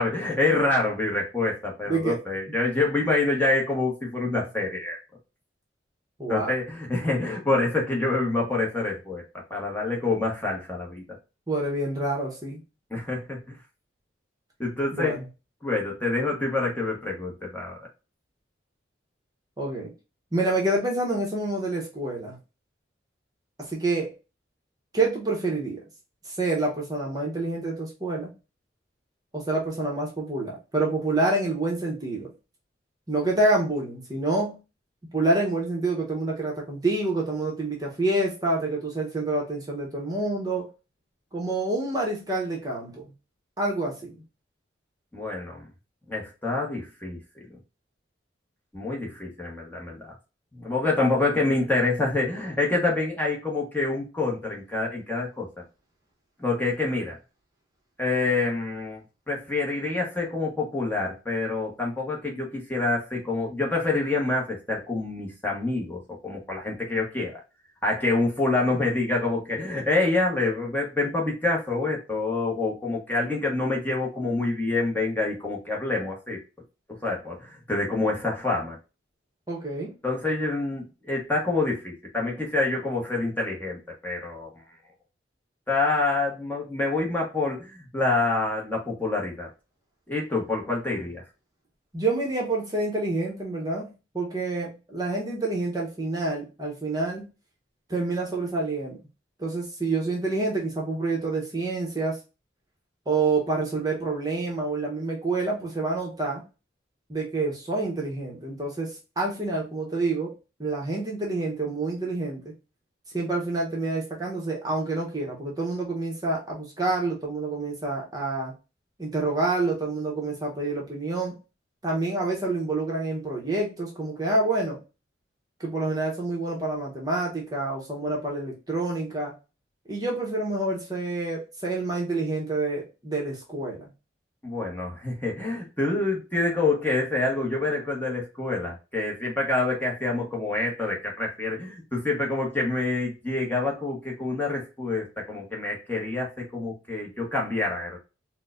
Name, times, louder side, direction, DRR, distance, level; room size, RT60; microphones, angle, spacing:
voice 1, 0.0-5.0 6.3-9.2 9.5-11.0 12.9-13.5 14.6-15.2 15.6-17.8 45.1-45.7 46.1-47.5 48.7-50.1 50.6-55.5 56.4-57.2 58.0-59.0 59.3-67.4 67.8-76.4 77.0-78.8 80.0-84.5 85.7-89.5 90.1-91.2 134.4-148.0, left 2 dB, 10° left, -2 dB, 0.9 m, -27 dB
voice 2, 1.8-2.2 2.5-2.6 6.2-6.5 11.5-12.6 15.0-15.2 19.6-19.9 20.3-22.4 23.6-24.1 24.9-25.8 26.2-28.3 29.3-32.3 33.1-34.6 35.1-40.7 41.3-43.0 43.6-44.1 79.5-80.0 91.9-97.3 97.9-99.0 99.4-102.2 103.1-106.4 107.1-110.3 110.6-112.5 113.1-118.5 119.0-121.3 121.8-124.8 125.6-129.3 129.9-133.9, right 2 dB, 20° right, -2 dB, 0.8 m, -27 dB
4.4 x 2.1 x 2.4 m, 0.29 s
head